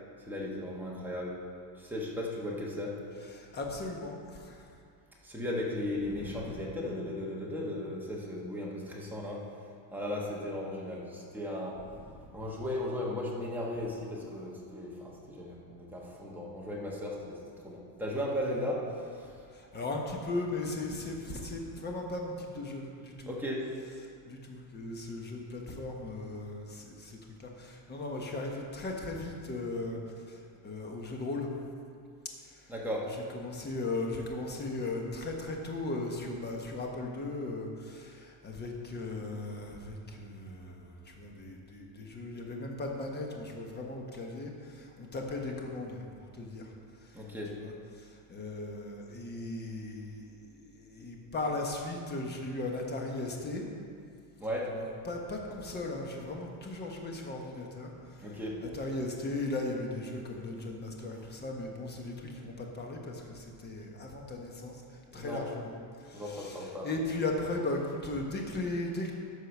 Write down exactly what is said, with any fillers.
Celui-là, il était vraiment incroyable. Tu sais, je sais pas si tu vois lequel c'est. Absolument. Celui avec les, les méchants qui faisaient. Ça, ce bruit un peu stressant là. Ah là là, c'était vraiment génial. C'était un. On jouait, on jouait. Moi, je m'énervais aussi parce que c'était enfin, génial. On était à fond dedans. On jouait avec ma soeur, c'était trop bien. T'as joué un peu à Zelda? Alors, un petit peu, mais c'est vraiment pas mon type de jeu du tout. Ok. Du tout. Ce jeu de plateforme, euh, ces trucs-là. Non, non, moi, je suis arrivé très très vite euh, euh, au jeu de rôle. D'accord. J'ai commencé, euh, j'ai commencé euh, très très tôt euh, sur, bah, sur Apple deux euh, avec, euh, avec euh, tu vois, des, des, des jeux. Il n'y avait même pas de manette, on jouait vraiment au clavier. On tapait des commandes, pour te dire. Ok. Euh, et, et par la suite, j'ai eu un Atari S T. Ouais. Pas, pas de console, hein. J'ai vraiment toujours joué sur ordinateur. Okay. Atari S T, là il y avait des jeux comme Dungeon Master et tout ça, mais bon, c'est des trucs qui vont pas te parler parce que c'était avant ta naissance, très largement. Et puis après, bah écoute, dès que les. Dès que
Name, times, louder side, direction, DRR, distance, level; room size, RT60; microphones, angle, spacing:
voice 1, 0.3-1.4 1.8-3.0 5.2-9.5 9.9-11.8 12.3-17.4 17.6-18.9 19.2-19.3 23.2-23.7 32.7-33.1 47.1-47.5 54.4-54.7 58.2-58.7 65.1-65.4 66.1-66.9, left 1 dB, 5° right, -4 dB, 1.2 m, -36 dB
voice 2, 3.1-4.7 6.1-6.6 11.7-12.3 19.5-23.3 23.7-23.9 24.3-30.0 30.3-31.5 32.4-32.8 33.0-53.6 54.6-69.1, left 2 dB, 20° left, 1 dB, 1.1 m, -38 dB
13.5 x 4.9 x 5.9 m, 2.3 s
cardioid pair, 165°, 49 cm